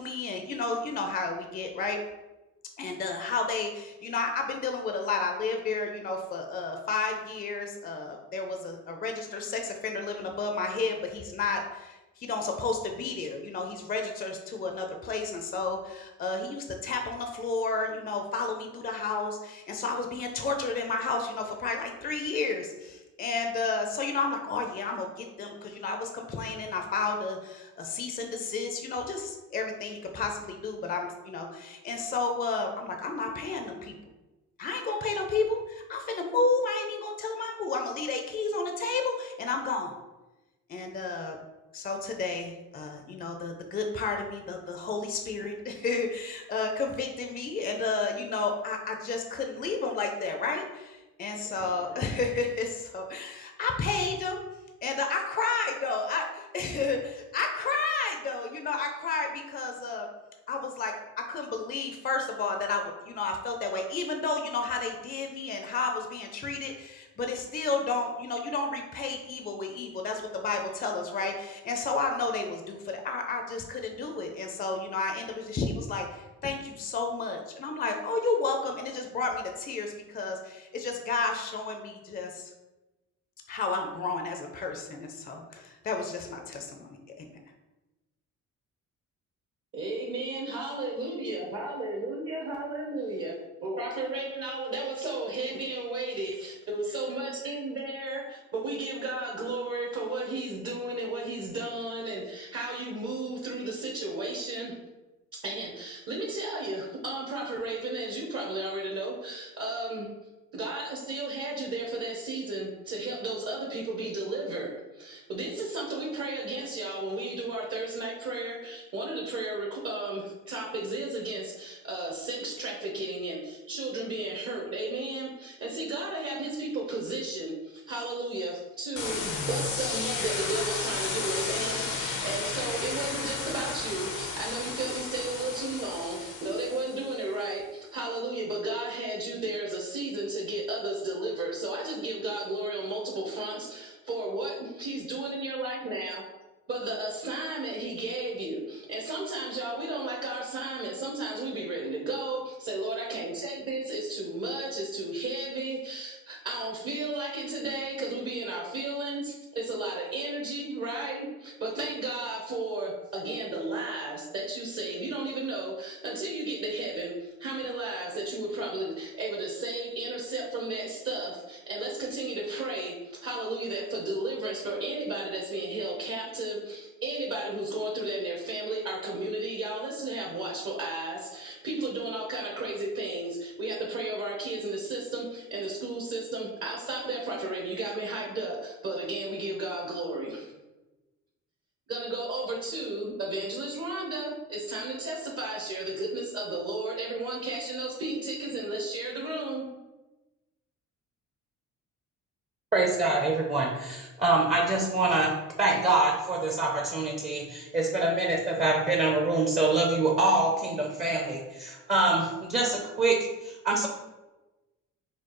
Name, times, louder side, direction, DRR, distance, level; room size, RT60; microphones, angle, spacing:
voice 1, 0.0-2.0 2.8-33.9 34.6-40.0 40.7-41.4 41.7-54.4 54.8-56.2 56.5-57.0 57.3-60.1 60.5-60.9 61.3-82.5 83.5-87.4, left 4 dB, 30° left, 4 dB, 0.5 m, -31 dB
voice 2, 89.7-93.3 93.6-104.8 105.4-110.1 110.5-146.2 146.7-190.5 191.9-199.7, right 2 dB, 50° right, -2 dB, 0.9 m, -34 dB
sound 1, 129.0-137.2, left 4 dB, 85° left, 0.7 m, -33 dB
voice 3, 202.7-205.3 205.6-213.2 213.4-213.9, right 2 dB, 25° right, 0 dB, 0.6 m, -25 dB
4.2 x 2.4 x 3.0 m, 1.1 s
cardioid pair, 90°, 30 cm